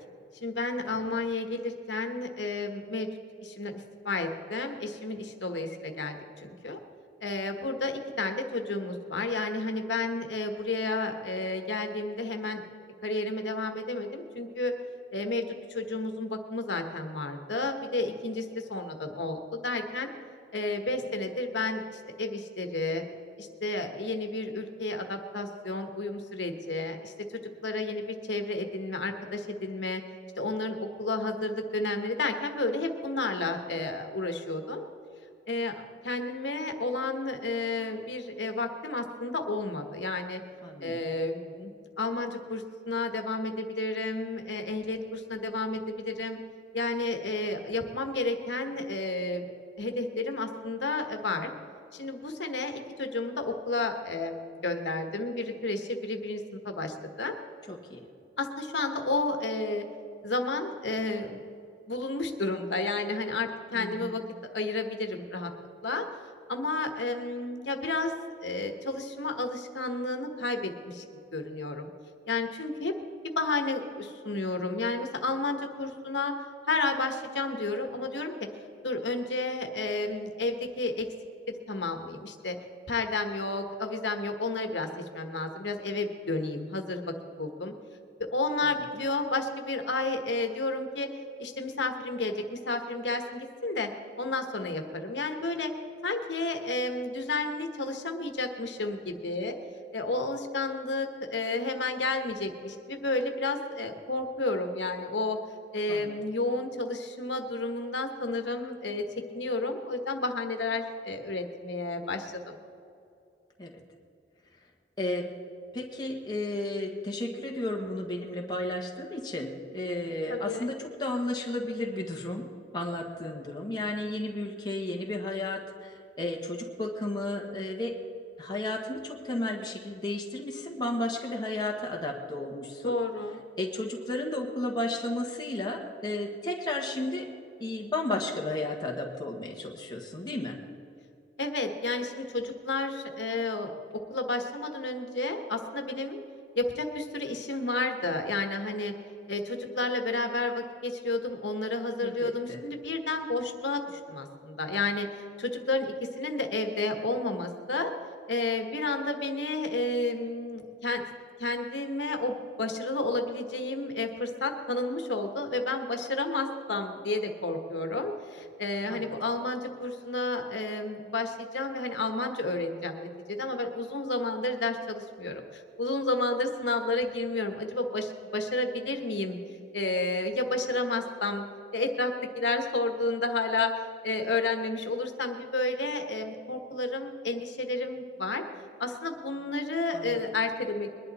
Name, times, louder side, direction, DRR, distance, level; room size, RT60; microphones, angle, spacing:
voice 1, 0.4-3.1 3.4-6.8 7.2-12.6 13.0-14.7 15.1-20.1 20.5-23.0 23.4-30.0 30.4-34.9 35.5-40.4 40.8-41.7 42.0-46.4 46.7-49.5 49.8-51.5 51.9-57.3 58.4-59.8 60.2-61.4 61.9-64.2 64.5-65.5 65.8-66.1 66.5-68.1 68.4-71.0 71.3-71.9 72.3-72.9 73.4-76.3 76.7-78.3 78.8-81.1 81.5-82.6 82.9-84.9 85.1-87.1 87.4-87.7 88.3-91.1 91.4-93.9 94.2-95.7 96.0-99.5 99.9-105.4 105.7-109.0 109.3-112.6 120.3-120.7 132.8-133.4 141.4-146.2 146.6-148.9 149.3-153.8 154.1-155.1 155.4-157.9 158.3-161.1 161.4-179.4 179.7-181.4 181.7-188.4 188.8-190.9, left 2 dB, 85° left, 5 dB, 1.3 m, -31 dB
voice 2, 40.6-41.0 57.7-58.0 63.7-64.2 88.6-89.0 105.9-106.2 113.6-113.7 115.0-115.3 115.7-122.5 122.7-128.0 128.4-133.0 133.6-137.3 137.6-140.6 152.0-152.6 168.9-169.1 189.9-190.2, left 2 dB, 25° left, 0 dB, 1.4 m, -33 dB
21.5 x 11.0 x 4.2 m, 2.6 s
head